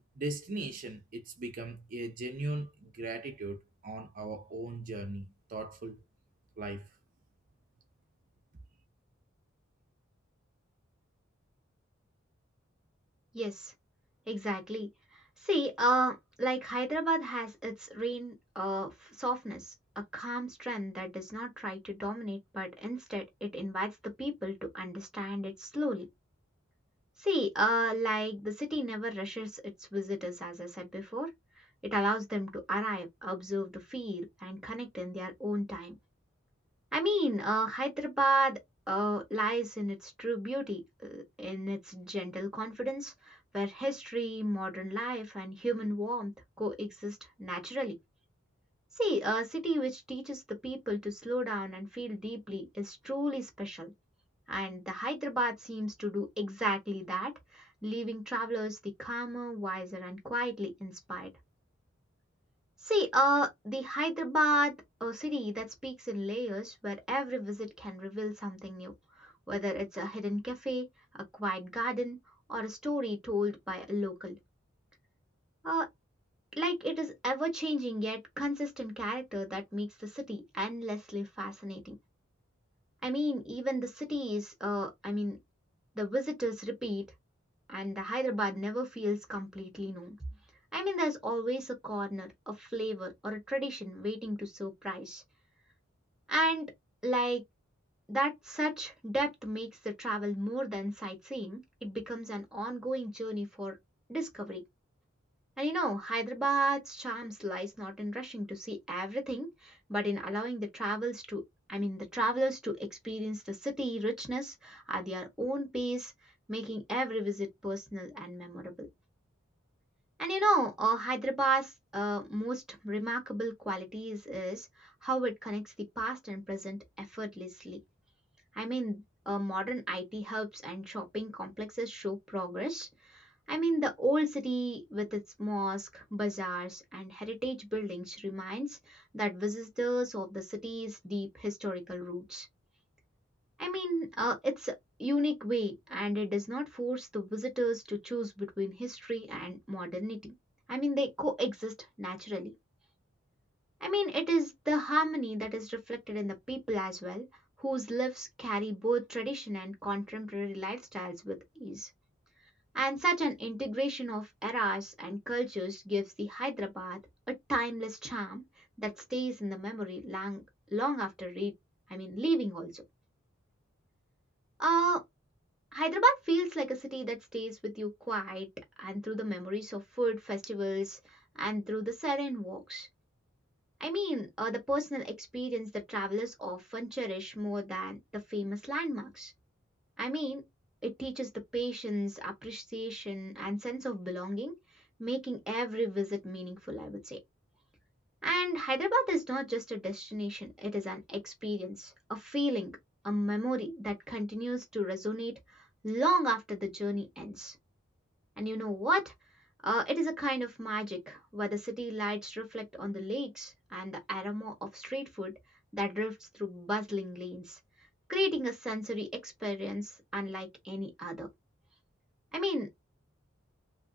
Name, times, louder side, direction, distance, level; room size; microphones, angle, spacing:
voice 1, 0.0-6.0 6.6-6.9, right 2 dB, 40° right, 0.5 m, -39 dB
voice 2, 13.3-13.7 14.3-14.9 15.4-26.1 27.2-31.3 31.8-36.0 36.9-38.6 38.9-46.3 46.6-47.9 49.0-53.9 54.5-61.3 62.8-64.7 65.0-68.9 69.2-70.8 71.3-72.2 72.5-74.4 75.6-75.9 76.6-81.9 83.0-85.4 85.9-87.0 87.7-90.2 90.7-95.2 96.3-96.7 97.0-97.4 98.1-103.8 104.1-104.6 105.6-111.4 111.7-116.1 116.5-118.9 120.2-127.8 128.5-142.5 143.6-144.7 145.0-150.3 150.7-152.5 153.8-157.3 157.6-161.9 162.7-167.0 167.5-168.4 168.8-170.4 170.7-171.5 171.9-172.8 174.6-175.0 175.7-178.5 178.8-181.0 181.4-182.9 183.8-189.3 190.0-190.4 190.8-194.5 195.0-197.2 198.2-202.7 203.0-205.3 205.8-207.5 208.4-209.1 209.6-215.3 215.7-217.6 218.1-221.3 222.3-222.7, right 1 dB, 5° right, 1.0 m, -33 dB
2.9 x 2.6 x 2.5 m
head